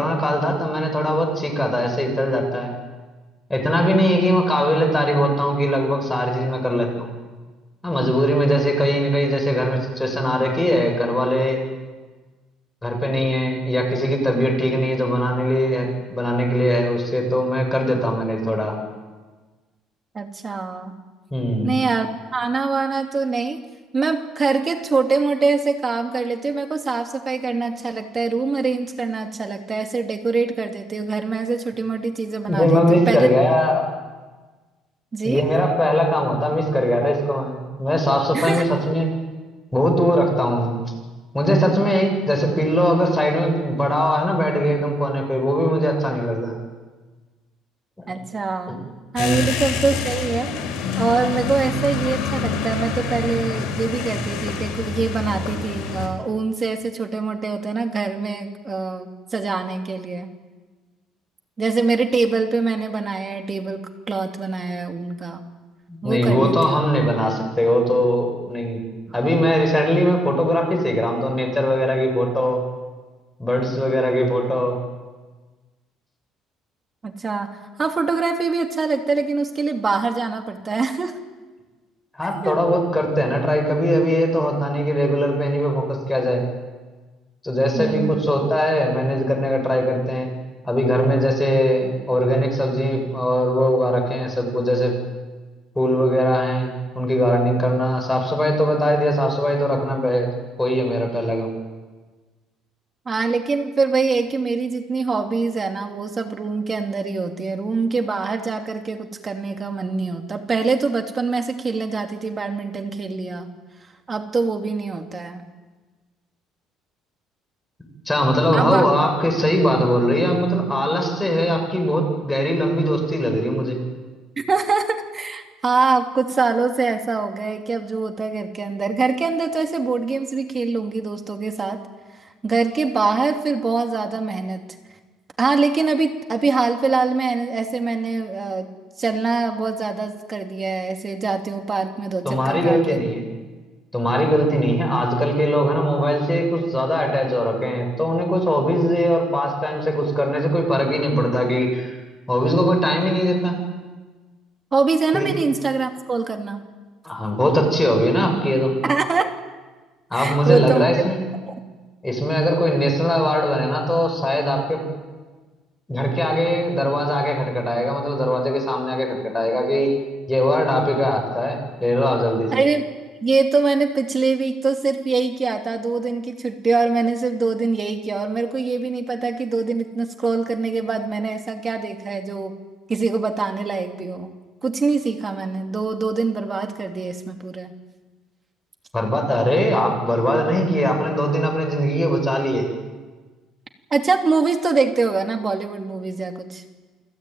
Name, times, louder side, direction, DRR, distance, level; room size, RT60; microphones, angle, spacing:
voice 1, 0.0-2.7 3.5-7.1 7.8-11.6 12.8-18.8 21.3-21.8 32.5-33.9 35.2-39.1 39.7-40.8 41.3-46.5 48.1-48.2 48.7-48.8 49.2-49.5 65.9-68.8 69.1-72.6 73.4-74.8 82.1-86.4 87.4-90.3 90.6-94.9 95.7-101.5 118.0-123.8 142.2-143.2 143.9-151.9 152.3-153.6 155.1-155.3 157.0-158.7 160.1-161.2 162.0-164.8 165.9-169.9 170.3-172.5 188.9-192.7, equal, 10° left, 2 dB, 7.0 m, -20 dB
voice 2, 20.1-20.9 21.6-22.1 22.3-23.6 23.9-33.3 35.1-35.4 38.3-38.6 48.1-48.7 49.1-50.5 51.0-60.3 61.6-65.4 66.0-66.8 69.1-69.2 77.0-77.5 77.8-81.1 82.4-82.6 87.7-88.2 103.1-113.5 114.1-115.4 118.5-118.9 124.4-131.8 132.4-134.7 135.4-138.7 139.0-143.0 154.7-156.6 158.8-159.3 160.1-160.9 161.4-161.5 172.5-172.8 173.2-182.5 182.9-184.3 184.6-187.7 193.9-196.6, right 4 dB, 25° right, 4 dB, 2.9 m, -23 dB
sound 1, 49.2-56.1, left 4 dB, 80° left, 5.4 m, -26 dB
29.5 x 18.0 x 9.5 m, 1.3 s
cardioid pair, 135°, 0 cm